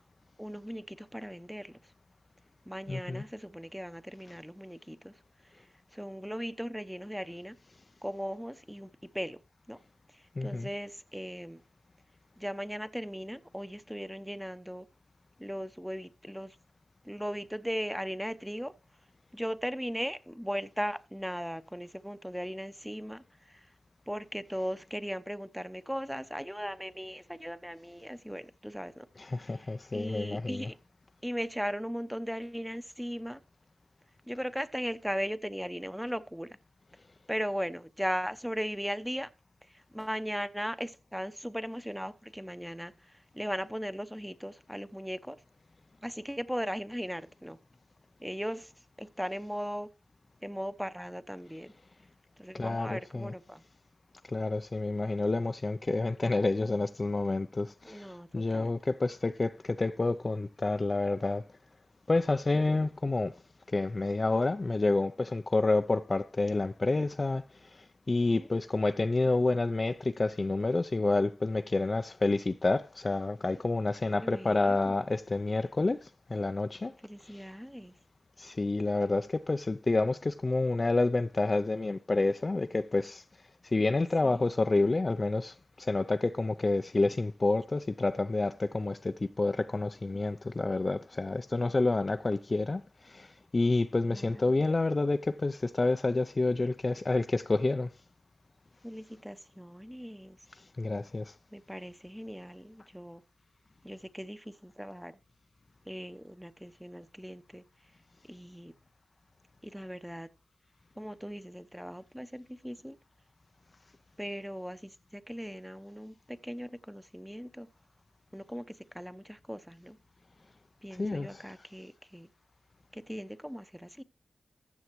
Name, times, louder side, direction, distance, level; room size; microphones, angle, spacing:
voice 1, 0.4-1.9 2.6-5.2 5.4-7.6 8.0-9.4 9.7-9.8 10.1-11.6 12.4-14.9 15.4-16.6 17.0-18.7 19.3-23.7 24.1-29.1 29.4-30.8 31.2-33.4 34.3-36.6 37.3-39.3 39.6-45.4 46.0-47.6 48.2-48.7 49.0-49.9 50.4-51.7 52.4-53.6 57.8-58.7 68.3-68.5 74.2-75.1 77.0-77.9 84.2-84.4 94.1-94.5 98.8-100.4 101.5-103.2 103.8-105.2 105.9-107.6 108.3-108.7 109.6-110.3 111.0-113.0 114.2-117.7 118.3-120.0 120.8-122.3 122.9-124.0, equal, ahead, 0.8 m, -38 dB
voice 2, 2.9-3.2 10.4-10.7 29.3-30.7 52.5-53.3 54.3-61.5 62.1-63.3 63.7-67.4 68.1-76.9 78.4-83.2 83.6-93.3 93.5-97.9 100.8-101.3 121.0-121.4, left 2 dB, 45° left, 0.4 m, -29 dB
14.5 x 7.0 x 3.1 m
cardioid pair, 45°, 0 cm